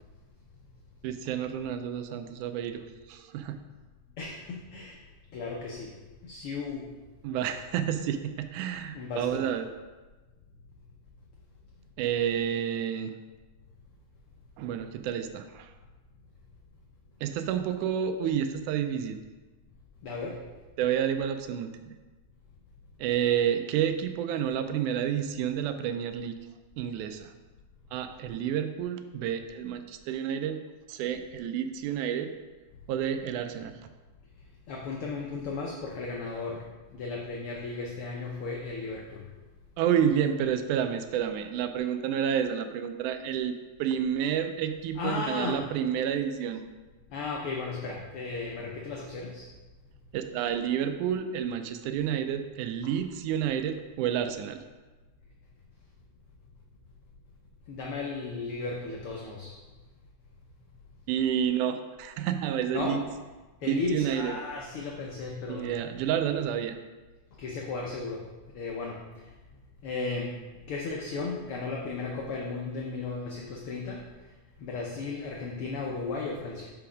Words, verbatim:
Cristiano Ronaldo dos Santos Aveiro. Claro que sí. Siu. Va, sí. Vas Vamos a tú. ver. Eh, bueno, ¿qué tal esta? Esta está un poco... Uy, esta está difícil. A ver. Te voy a dar igual opción múltiple. Eh, ¿qué equipo ganó la primera edición de la Premier League inglesa? A, el Liverpool, B, el Manchester United, C, el Leeds United o D, el Arsenal. Apúntame un punto más porque el ganador de la Premier League este año fue el Liverpool. Uy, bien, pero espérame, espérame. La pregunta no era esa, la pregunta era el primer equipo en ganar la Ah, primera edición. ah, ok, bueno, espera. Eh, ¿me repito las opciones? Está el Liverpool, el Manchester United, el Leeds United o el Arsenal. Dame el Liverpool de todos modos. Y no, es el Leeds, ¿No? El Leeds Leeds, United. ah, sí lo pensé, Ni pero idea. Yo la verdad no sabía. quise jugar seguro. Eh, bueno, eh, ¿qué selección ganó la primera Copa del Mundo en mil novecientos treinta? ¿Brasil, Argentina, Uruguay o Francia?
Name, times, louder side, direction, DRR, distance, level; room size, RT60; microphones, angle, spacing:
voice 1, 1.0-2.8 3.1-3.6 7.2-9.7 12.0-13.1 14.6-15.7 17.2-19.2 20.8-22.0 23.0-26.4 26.8-27.3 27.9-30.6 30.9-32.3 32.9-33.8 39.8-43.5 43.8-46.6 50.1-54.6 61.1-63.0 63.7-64.3 65.5-66.8, right 9 dB, 90° right, 8 dB, 2.0 m, -29 dB
voice 2, 4.2-5.0 5.3-5.9 6.2-6.8 8.9-9.5 20.0-20.4 34.7-36.6 36.9-39.2 45.0-45.7 47.1-49.5 57.7-59.5 62.7-63.0 63.6-65.9 67.4-68.2 68.5-69.0 69.8-70.3 70.7-74.0 74.6-76.7, left 4 dB, 85° left, -1 dB, 1.2 m, -35 dB
5.9 x 5.1 x 4.9 m, 1.2 s
omnidirectional pair, 3.4 m